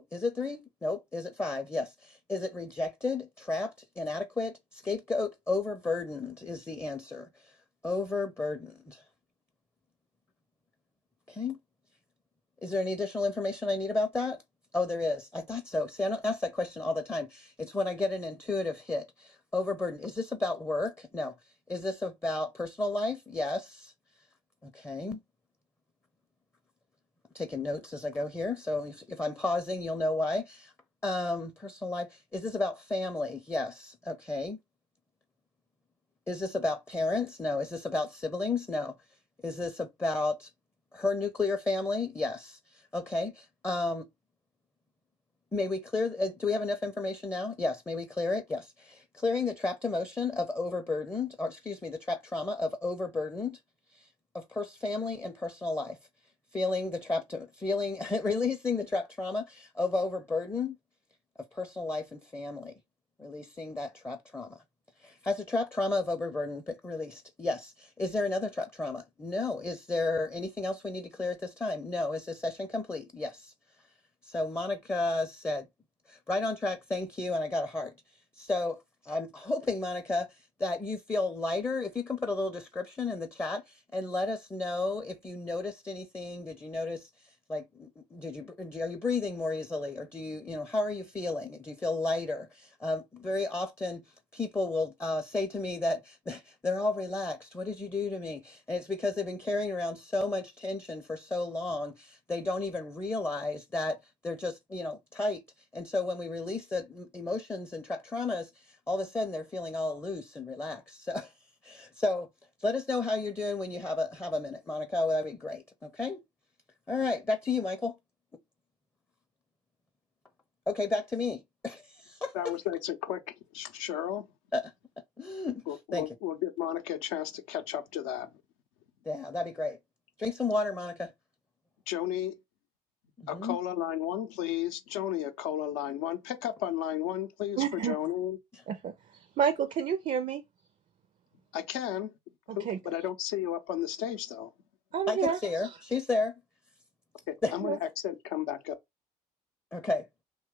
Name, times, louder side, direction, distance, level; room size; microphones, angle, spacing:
voice 1, 0.0-7.5 7.8-9.0 11.3-11.6 12.6-14.4 14.7-21.4 21.7-23.9 24.6-25.2 27.3-30.7 31.0-34.6 36.3-38.9 39.4-40.5 40.9-44.1 45.5-53.6 53.9-54.1 54.3-56.0 56.5-60.8 61.5-62.7 63.2-64.6 65.0-73.5 74.2-75.7 76.1-77.9 78.4-94.0 94.3-104.0 104.2-105.4 105.7-111.3 111.6-112.3 112.6-116.2 116.9-117.9 120.7-122.5 124.5-124.7 125.2-125.6 125.9-126.1 129.1-129.8 130.2-131.1 133.2-133.6 145.1-146.3 147.4-147.5 149.7-150.1, left 3 dB, 10° left, 0.5 m, -32 dB
voice 2, 122.3-124.2 125.7-128.3 131.9-132.4 133.3-138.4 141.5-142.1 142.5-144.5 147.3-148.7, left 11 dB, 70° left, 0.6 m, -33 dB
voice 3, 137.6-137.9 138.7-140.4 142.5-142.8 144.9-145.4 147.6-147.8, right 8 dB, 40° right, 0.4 m, -30 dB
2.8 x 2.2 x 3.6 m
hypercardioid pair, 55°, 19 cm